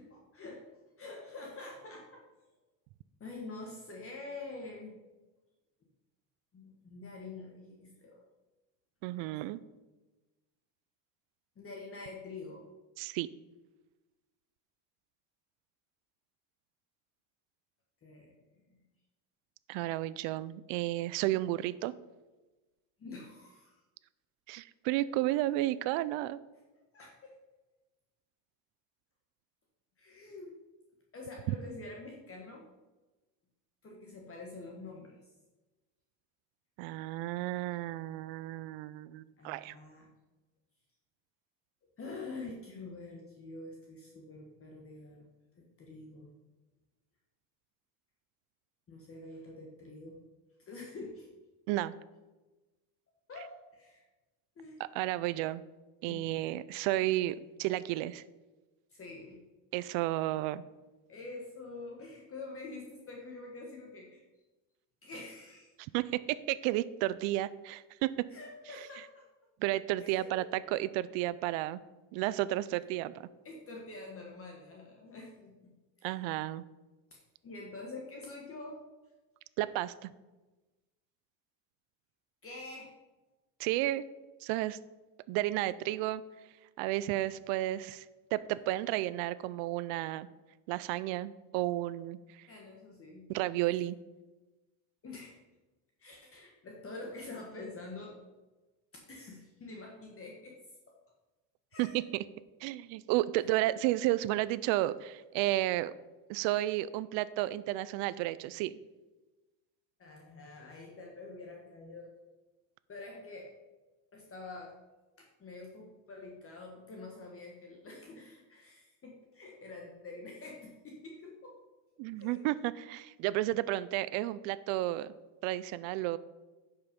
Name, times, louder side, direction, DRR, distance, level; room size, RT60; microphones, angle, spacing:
voice 1, 0.3-0.6 1.0-2.2 3.2-5.0 6.5-8.2 11.6-12.7 18.0-18.3 23.0-23.8 26.9-27.3 30.0-30.6 31.1-32.6 33.8-35.3 39.4-40.1 42.0-45.3 45.6-46.3 48.9-50.2 50.6-51.3 53.3-54.1 54.6-54.8 56.1-56.3 58.9-59.4 61.1-64.2 65.0-65.7 68.3-69.3 70.0-70.4 73.4-75.7 76.0-76.2 77.1-78.8 82.4-82.9 92.5-93.2 95.0-95.4 96.0-98.1 99.1-100.6 100.9-101.0 101.7-102.0 103.6-103.7 110.0-112.1 112.9-113.5 114.1-114.7 115.2-121.6 122.2-122.4, left 3 dB, 30° left, -1 dB, 1.4 m, -46 dB
voice 2, 9.0-9.6 13.0-13.3 19.7-21.9 24.5-26.4 31.5-31.6 36.8-39.8 51.7-51.9 54.9-55.6 56.0-58.2 59.7-60.6 65.9-68.1 69.6-71.8 72.1-73.3 76.0-76.6 79.6-80.1 83.6-84.0 84.4-84.8 85.3-86.2 86.8-88.1 88.3-90.3 90.7-92.5 93.3-94.0 101.8-101.9 102.6-105.9 106.3-108.8 122.0-125.1 125.4-126.2, right 16 dB, 75° right, 17 dB, 0.5 m, -32 dB
10.5 x 5.7 x 5.1 m, 1.2 s
cardioid pair, 135°, 46 cm